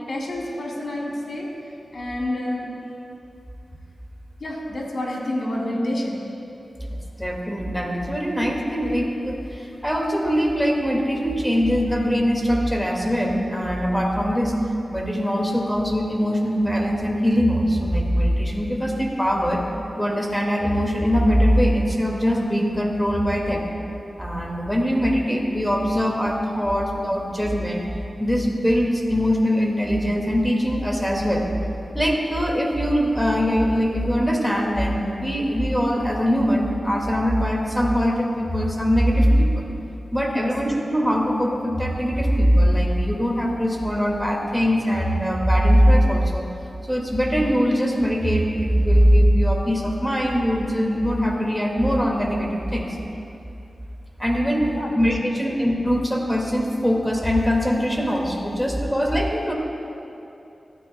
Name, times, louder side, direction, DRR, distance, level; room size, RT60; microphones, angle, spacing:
voice 1, 0.1-1.5 1.9-2.7 4.4-6.2 40.3-40.5 54.6-55.3, left 1 dB, 65° left, -3 dB, 3.1 m, -28 dB
voice 2, 7.2-14.5 14.9-19.6 20.0-23.6 24.2-27.8 28.2-31.5 31.9-39.7 40.1-46.5 46.9-52.9 54.2-59.5, equal, 5° left, -1 dB, 2.2 m, -21 dB
24.0 x 13.0 x 2.3 m, 2.8 s
wide cardioid pair, 75°, 0 cm